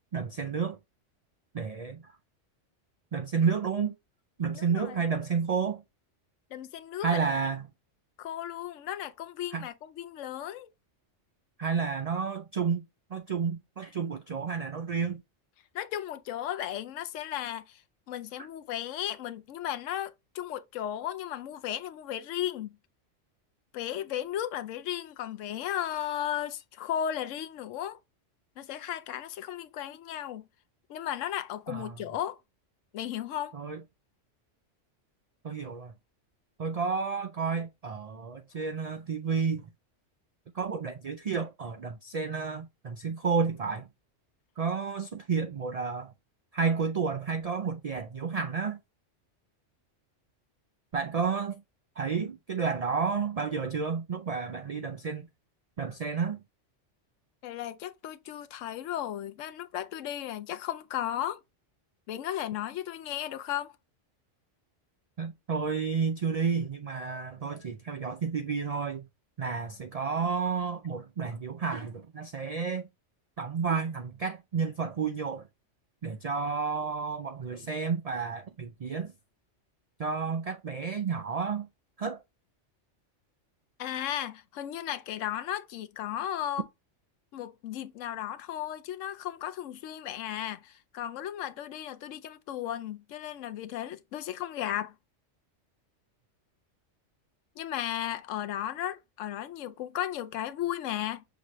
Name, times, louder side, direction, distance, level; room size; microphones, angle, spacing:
voice 1, 0.1-0.8 1.5-2.0 3.1-3.9 4.4-5.8 7.0-7.7 9.5-9.7 11.6-12.8 13.1-15.2 31.7-32.0 33.5-33.8 35.4-35.9 36.6-39.7 40.5-43.9 44.6-46.1 46.5-48.8 50.9-51.6 52.0-55.3 55.8-56.4 65.2-69.1 69.4-72.9 73.4-75.5 76.0-79.1 80.0-81.7 82.0-82.2, right 5 dB, 80° right, 0.3 m, -31 dB
voice 2, 4.5-5.0 6.5-7.2 8.2-10.7 15.7-17.8 18.1-22.7 23.7-28.0 28.6-30.4 30.9-32.4 32.9-33.6 57.4-61.4 62.1-63.7 83.8-86.6 87.3-94.9 97.6-101.2, left 11 dB, 90° left, 0.9 m, -35 dB
6.0 x 2.7 x 3.0 m
omnidirectional pair, 1.3 m